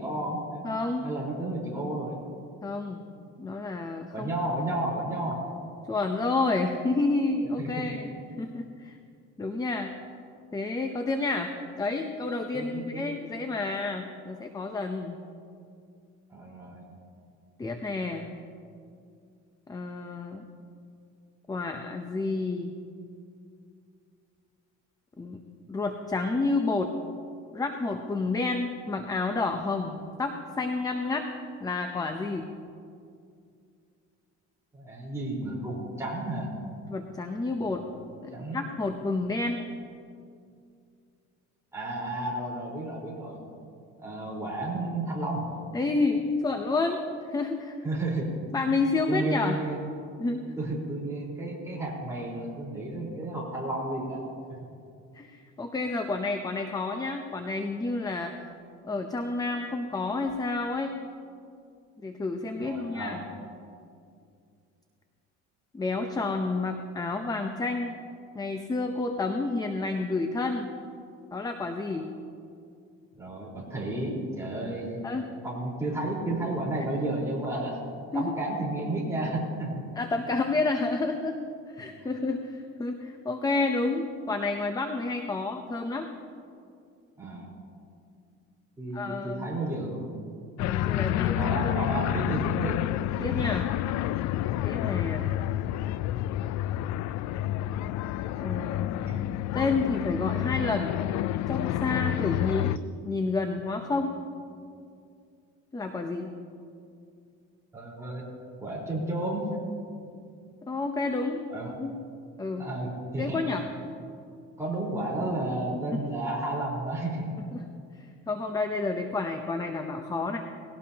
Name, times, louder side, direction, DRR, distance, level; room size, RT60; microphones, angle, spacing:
voice 1, 0.0-0.6 1.0-2.2 4.1-5.4 7.6-7.9 12.5-13.1 16.3-16.9 34.7-36.5 37.6-37.7 38.3-38.6 41.7-43.4 44.0-45.5 47.8-48.3 49.1-49.8 50.6-54.2 54.5-54.6 62.6-63.2 73.1-75.0 75.4-77.9 78.1-79.8 82.0-82.1 87.2-87.5 88.8-90.1 91.3-92.8 99.1-99.3 107.7-108.3 108.6-109.5 111.5-111.8 112.6-113.4 114.6-117.3, right 2 dB, 10° right, -5 dB, 4.2 m, -32 dB
voice 2, 0.6-1.0 2.6-3.0 3.4-4.3 5.9-8.1 8.4-9.0 9.4-9.9 10.5-15.2 17.6-18.3 19.7-20.4 21.5-22.8 25.2-25.4 25.7-26.9 27.5-31.3 31.6-32.5 36.9-37.8 38.2-39.7 45.7-47.0 47.3-47.8 48.5-49.6 50.2-50.4 55.1-58.3 58.8-60.9 62.0-63.2 65.7-67.9 68.3-70.7 71.3-72.1 75.0-75.3 78.1-78.3 80.0-81.4 81.7-86.1 88.9-89.5 90.6-91.7 93.2-93.7 94.6-95.3 98.4-99.1 99.5-101.0 101.5-104.1 105.7-106.3 110.7-111.4 111.8-111.9 112.4-112.7 113.2-113.6 115.9-116.0 118.0-120.4, left 3 dB, 15° left, 5 dB, 0.6 m, -30 dB
sound 1, 90.6-102.8, left 13 dB, 70° left, 0.4 m, -29 dB
19.5 x 17.5 x 2.9 m, 2.4 s
cardioid pair, 145°, 30 cm